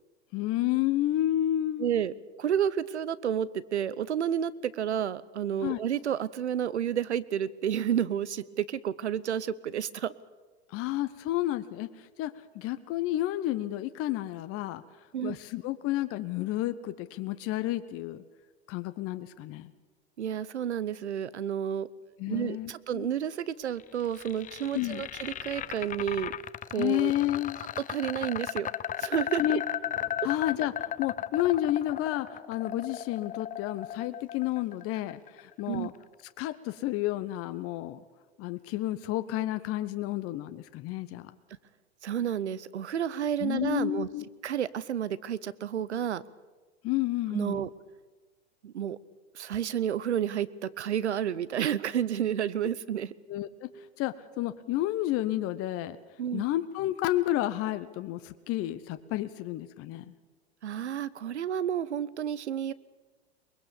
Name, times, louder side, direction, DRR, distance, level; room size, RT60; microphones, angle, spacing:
voice 1, 0.3-1.9 5.6-5.8 10.7-14.8 15.2-18.2 18.7-19.7 22.2-23.1 24.7-25.0 26.8-27.6 29.4-29.6 30.2-35.9 36.4-38.0 38.4-41.3 43.4-44.2 46.8-47.6 53.3-56.0 56.3-60.1, left 14 dB, 45° left, 11 dB, 1.0 m, -31 dB
voice 2, 1.8-2.1 2.4-10.1 15.1-15.4 20.2-21.9 22.3-26.3 26.7-27.1 27.9-28.7 29.0-29.6 35.7-35.9 42.0-44.1 44.4-46.2 47.3-47.7 48.6-49.0 49.3-53.1 56.2-56.4 60.6-62.7, right 9 dB, 90° right, 19 dB, 0.8 m, -30 dB
sound 1, 23.8-35.8, left 11 dB, 25° left, 0.7 m, -36 dB
23.0 x 21.0 x 7.0 m, 1.3 s
hypercardioid pair, 95°, 33 cm